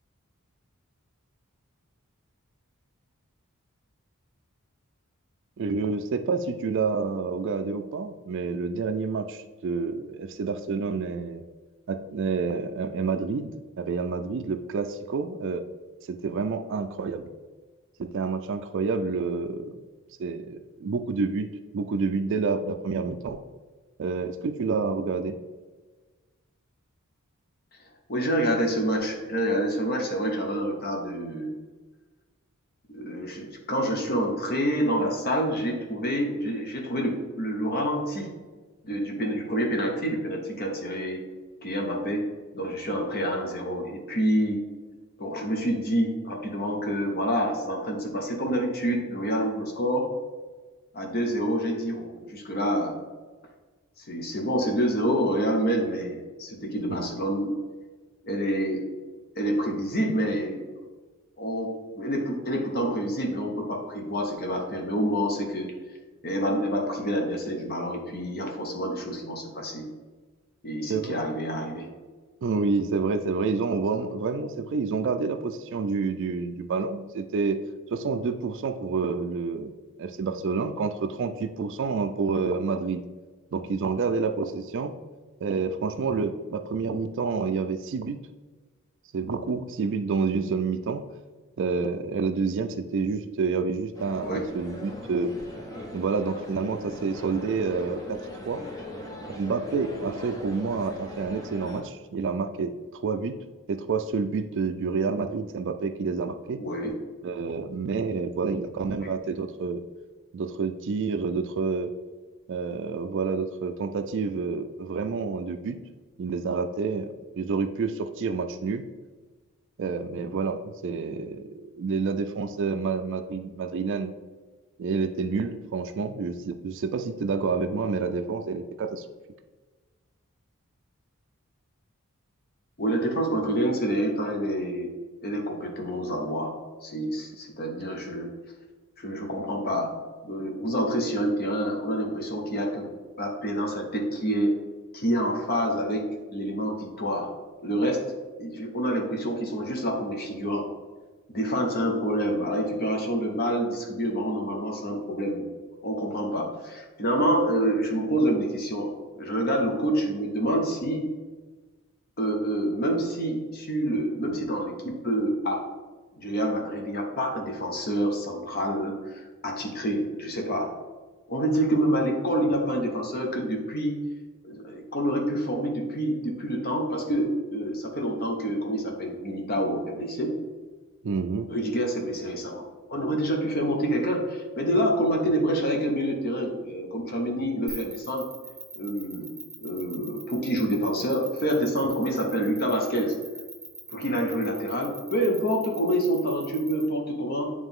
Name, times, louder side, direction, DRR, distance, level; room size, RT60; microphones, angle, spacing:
voice 1, 5.6-11.4 11.9-13.5 13.8-15.6 16.1-17.2 18.0-19.8 20.2-21.5 21.7-23.4 24.0-25.4 57.0-57.1 70.9-71.2 72.4-77.6 77.9-79.7 80.0-83.0 83.5-84.9 85.4-88.2 89.1-91.0 91.6-95.3 95.9-98.6 99.3-103.4 103.7-106.6 107.2-109.8 110.3-111.9 112.5-115.8 116.2-118.8 119.8-124.1 124.8-129.1 181.0-181.5, right 4 dB, 60° right, 6 dB, 0.4 m, -28 dB
voice 2, 28.1-31.5 32.9-38.3 38.8-41.2 41.6-42.2 42.5-44.6 45.2-50.1 50.9-53.0 54.1-57.6 58.2-58.9 59.4-60.7 61.4-65.7 66.2-69.8 70.6-71.9 94.2-94.5 106.6-106.9 109.0-109.1 132.8-135.0 135.2-136.5 136.8-138.3 139.0-139.9 140.2-144.5 144.9-147.3 147.6-148.0 148.4-150.7 151.3-155.5 155.8-161.0 162.2-165.6 166.1-170.7 171.3-174.0 174.4-180.4 181.5-182.6 182.9-188.3 188.7-189.3 189.6-193.2 193.9-197.5, equal, 45° left, 1 dB, 1.0 m, -27 dB
sound 1, 93.9-101.8, left 1 dB, 15° left, 0.9 m, -40 dB
sound 2, 187.7-196.8, right 3 dB, 5° right, 1.4 m, -41 dB
9.1 x 3.3 x 3.6 m, 1.3 s
head